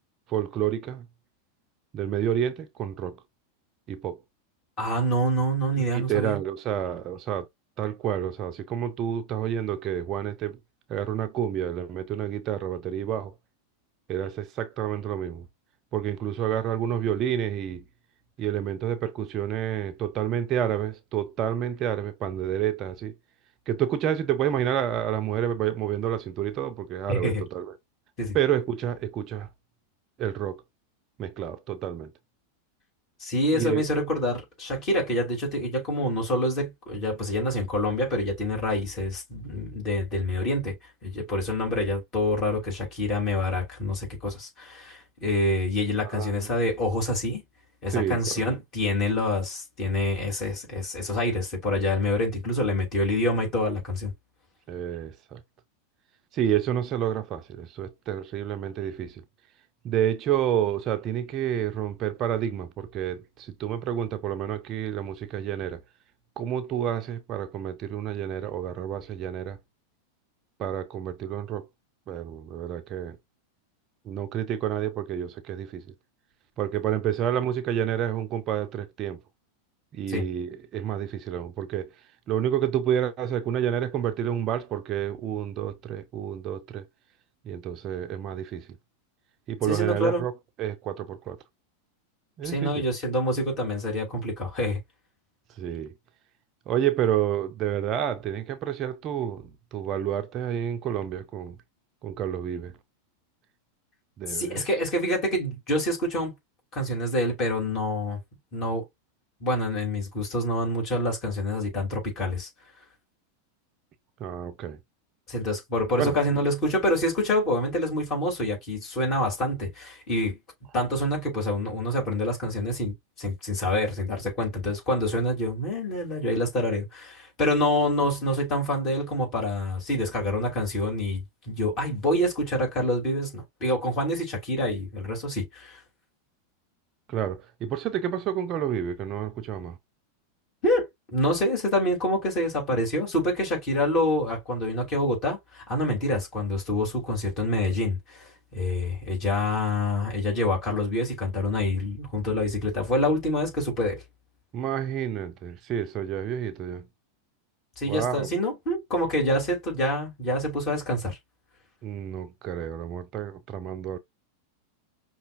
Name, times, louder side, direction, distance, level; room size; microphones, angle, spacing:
voice 1, 0.3-1.1 1.9-3.2 3.9-4.2 5.7-7.5 7.8-10.6 10.9-13.3 14.1-15.5 15.9-17.8 18.4-23.1 23.7-27.8 28.3-29.5 30.2-30.6 31.2-32.1 33.5-33.8 46.0-46.5 47.9-48.4 54.7-55.4 56.3-59.2 59.8-65.8 66.4-69.6 70.6-71.7 72.1-73.2 74.0-75.9 76.6-79.2 79.9-86.9 87.4-88.7 89.5-90.3 90.6-91.4 92.4-92.8 95.5-95.9 96.7-101.6 102.0-102.8 104.2-104.6 114.2-114.8 116.0-116.2 137.1-139.8 154.5-156.9 157.9-158.3 161.8-164.0, right 10 dB, 35° right, 0.5 m, -29 dB
voice 2, 4.8-6.4 27.1-27.4 28.2-28.4 33.2-40.7 41.0-47.4 47.8-54.1 80.1-80.2 89.7-90.2 92.4-94.8 104.3-106.3 106.7-108.2 108.5-108.8 109.4-112.5 115.3-120.4 120.7-135.8 140.6-154.0 157.8-161.2, left 1 dB, 35° left, 2.8 m, -27 dB
5.5 x 2.8 x 2.5 m
figure-of-eight pair, 90°, 0 cm